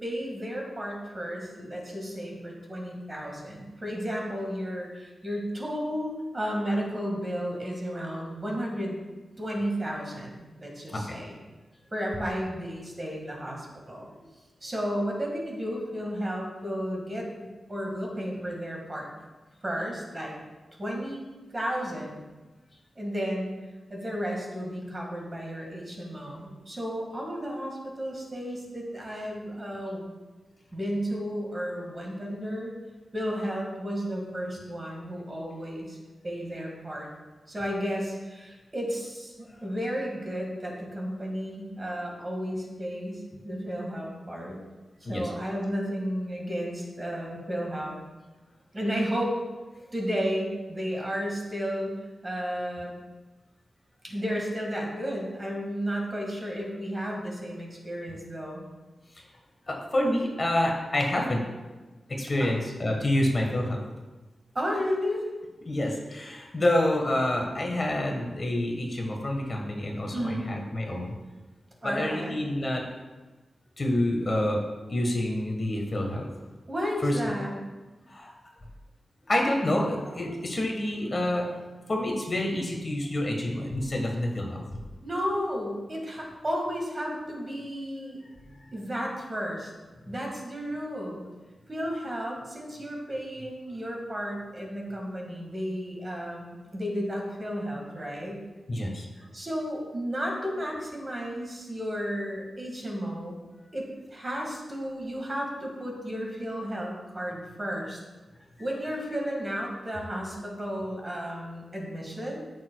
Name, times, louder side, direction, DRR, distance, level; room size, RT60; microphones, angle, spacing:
voice 1, 0.0-9.0 9.4-11.4 11.9-14.1 14.6-19.1 19.6-20.4 20.8-21.2 21.5-22.3 23.0-23.6 23.9-30.1 30.7-32.7 33.1-36.0 36.2-37.1 37.5-44.6 45.1-48.0 48.7-49.4 49.9-52.9 54.0-58.6 62.4-62.5 64.6-65.3 70.1-70.4 71.8-72.4 76.7-77.5 85.0-88.2 88.7-89.7 90.1-91.2 91.7-98.4 99.1-103.4 103.7-108.0 108.6-112.4, equal, 25° right, -1 dB, 1.8 m, -33 dB
voice 2, 59.7-61.4 62.1-63.8 65.6-71.1 71.8-72.8 73.8-74.6 74.9-76.3 77.0-77.3 78.1-78.3 79.3-81.5 81.9-84.6 88.5-88.6 98.7-99.0, left 1 dB, 35° left, 0 dB, 1.3 m, -27 dB
13.5 x 6.4 x 2.3 m, 1.2 s
wide cardioid pair, 130°, 0 cm